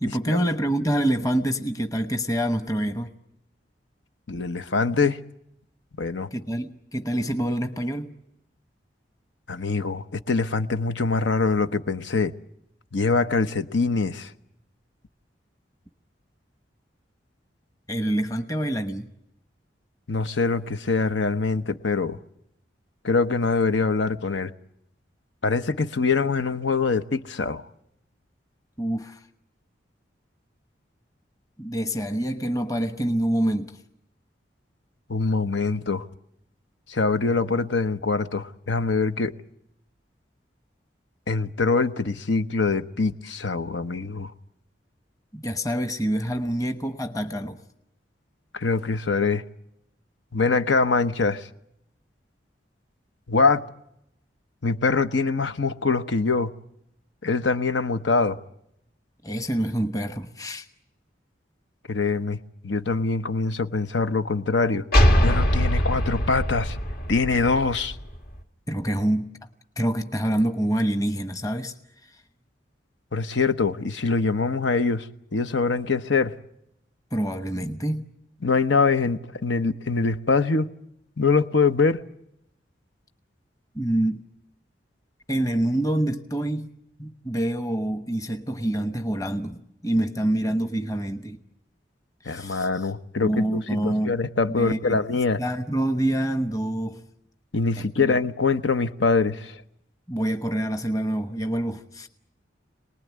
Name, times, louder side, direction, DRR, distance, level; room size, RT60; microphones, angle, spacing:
voice 1, 0.0-3.1 6.3-8.1 17.9-19.1 28.8-29.2 31.6-33.8 45.3-47.6 59.2-60.7 68.7-69.3 69.8-71.7 77.1-78.0 83.7-84.2 85.3-86.7 87.0-91.4 92.2-92.7 93.2-94.2 94.5-95.0 95.4-97.0 97.8-98.2 100.1-102.1, right 1 dB, 20° left, 8 dB, 1.1 m, -26 dB
voice 2, 4.3-5.2 6.0-6.3 9.5-12.3 12.9-14.3 20.1-22.2 23.0-24.5 25.4-27.6 35.1-36.0 36.9-39.3 41.3-44.3 48.5-49.4 50.3-51.5 53.3-53.6 54.6-56.5 57.2-58.4 61.9-62.4 62.6-64.8 65.2-66.8 67.1-68.0 73.1-75.1 75.3-76.3 78.4-80.7 81.2-82.0 92.3-95.4 97.5-99.6, left 4 dB, 80° left, 10 dB, 1.1 m, -24 dB
sound 1, 64.9-68.4, equal, 55° left, 2.0 m, -22 dB
27.0 x 19.5 x 9.5 m, 0.82 s
head